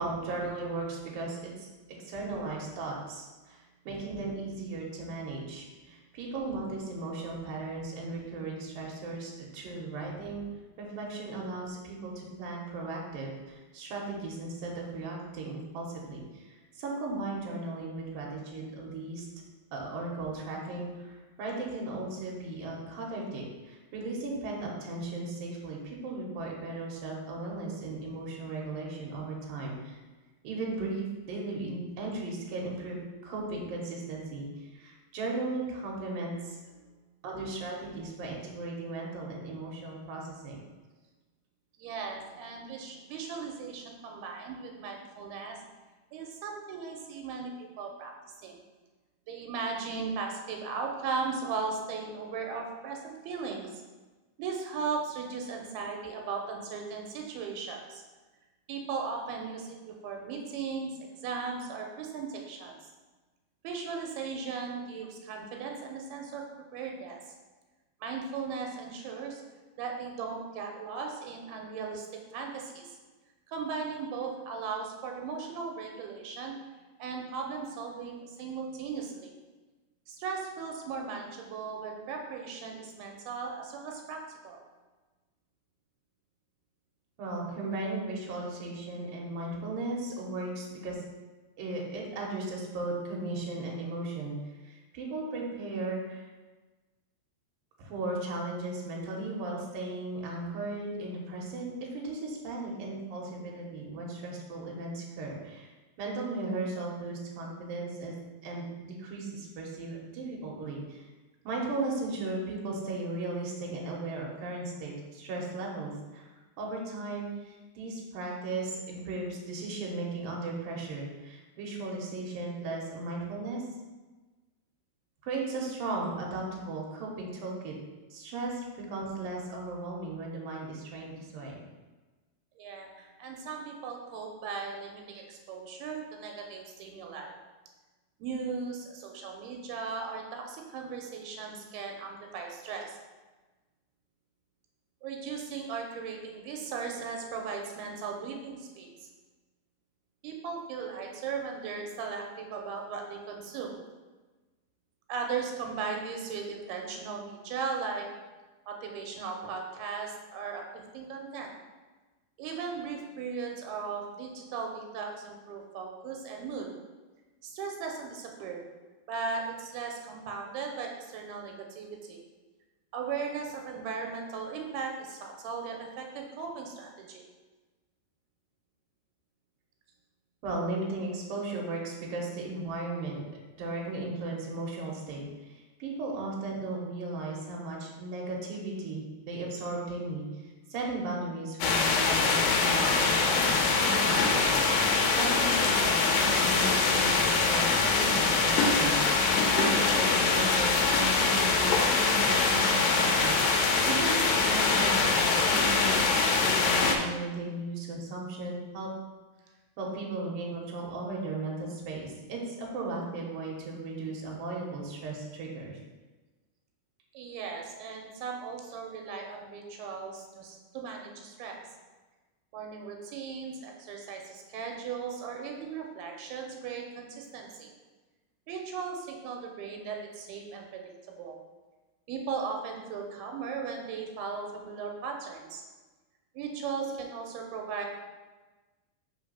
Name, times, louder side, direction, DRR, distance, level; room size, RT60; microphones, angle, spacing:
voice 1, 0.0-1.7 2.0-10.4 10.8-19.3 19.7-30.0 30.4-33.0 33.2-36.6 37.2-40.6 87.2-91.0 91.6-94.4 94.6-96.3 97.8-105.7 106.0-108.1 108.4-111.1 111.4-116.3 116.6-123.6 125.2-127.7 128.1-131.6 180.4-183.2 183.6-190.3 190.7-208.9 209.8-215.8 236.8-236.9, right 2 dB, 70° right, -2 dB, 2.7 m, -36 dB
voice 2, 36.7-37.0 37.9-38.0 41.8-45.6 46.1-48.1 48.4-48.6 49.3-53.8 54.4-58.0 58.7-62.9 63.6-66.4 66.7-67.2 68.0-69.4 69.8-72.1 72.3-73.0 73.5-76.6 77.0-79.3 80.1-84.6 132.6-137.3 138.2-143.0 145.0-149.1 150.2-153.8 155.1-158.1 158.7-161.5 162.4-166.7 167.4-168.6 169.1-172.2 172.9-177.3 217.1-221.7 222.5-227.7 228.5-231.4 232.1-235.6 236.3-237.9, right 5 dB, 85° right, 2 dB, 2.8 m, -37 dB
sound 1, 191.6-207.0, left 4 dB, 75° left, 2.2 m, -24 dB
5.7 x 3.5 x 5.6 m, 1.2 s
omnidirectional pair, 4.5 m